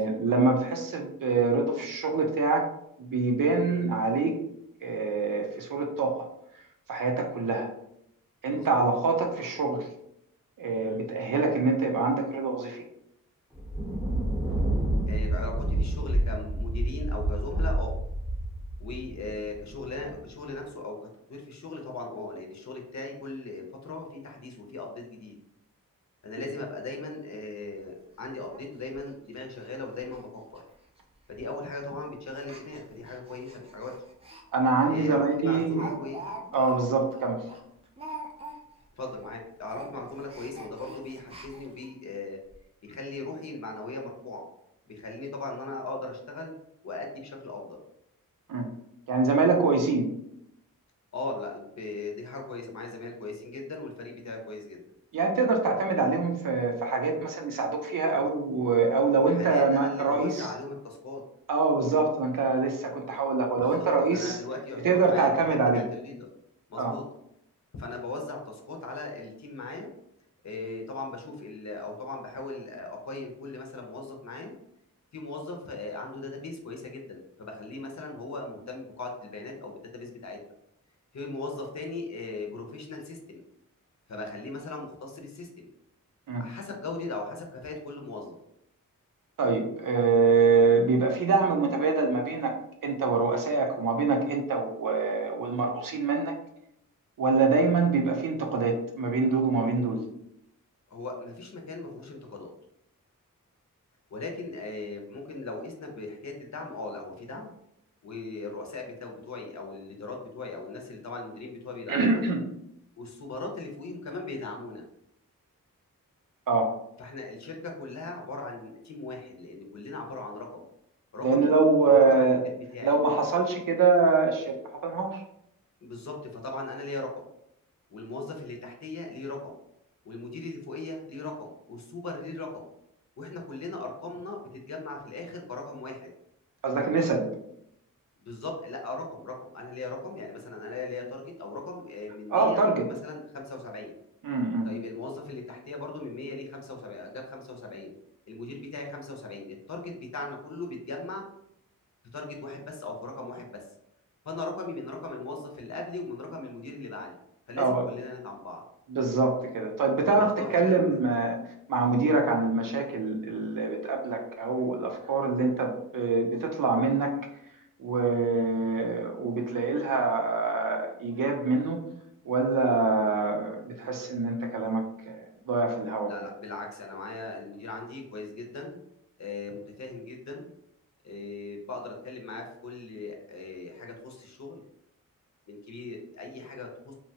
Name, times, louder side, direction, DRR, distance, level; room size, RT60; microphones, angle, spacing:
voice 1, 0.0-2.7 3.0-4.4 4.8-6.3 6.9-7.7 8.4-9.9 10.6-12.8 34.5-35.9 36.5-37.4 48.5-48.7 49.1-50.1 55.1-60.5 61.5-64.4 64.8-65.9 66.8-67.0 86.3-86.4 89.4-92.5 92.8-96.3 97.2-100.0 111.9-112.4 116.5-116.8 121.2-122.4 122.8-125.2 136.6-137.3 142.3-142.9 144.2-144.7 157.6-157.9 158.9-161.4 161.7-167.2 167.8-171.8 172.2-175.2 175.5-176.1, right 4 dB, 70° right, 3 dB, 0.6 m, -25 dB
voice 2, 8.5-8.9 10.8-11.0 15.1-17.9 18.8-21.0 21.3-25.3 26.2-30.6 31.3-33.9 34.9-36.3 39.0-42.4 42.8-44.5 44.9-46.5 46.8-47.8 51.1-54.8 58.1-58.3 59.1-61.2 63.6-66.3 66.7-67.0 67.7-69.9 70.4-74.5 75.1-80.4 81.1-83.4 84.1-85.7 86.4-88.4 100.9-102.5 104.1-107.5 108.0-112.2 113.0-114.8 117.0-120.7 121.1-121.5 121.8-122.4 122.7-123.0 125.8-127.3 127.9-129.6 130.0-132.7 133.2-136.1 138.2-144.0 144.6-147.9 148.3-151.3 152.1-153.6 154.2-157.2 157.5-158.6 160.2-161.0 176.0-178.8 179.2-180.5 181.0-184.6 185.5-186.9, left 3 dB, 50° left, 2 dB, 0.7 m, -38 dB
Thunder, 13.5-20.2, right 1 dB, ahead, 0.8 m, -29 dB
Speech, 27.6-27.7 28.1-28.2 28.5-28.6 28.9-29.1 29.5-29.7 30.0-30.2 30.5-30.6 31.4-31.6 32.4-34.4 34.8-34.9 35.3-38.8 39.1-39.3 39.6-41.9 42.5-42.6 42.9-43.0, right 1 dB, 15° right, 0.5 m, -43 dB
2.8 x 2.2 x 2.8 m, 0.76 s
cardioid pair, 60°, 35 cm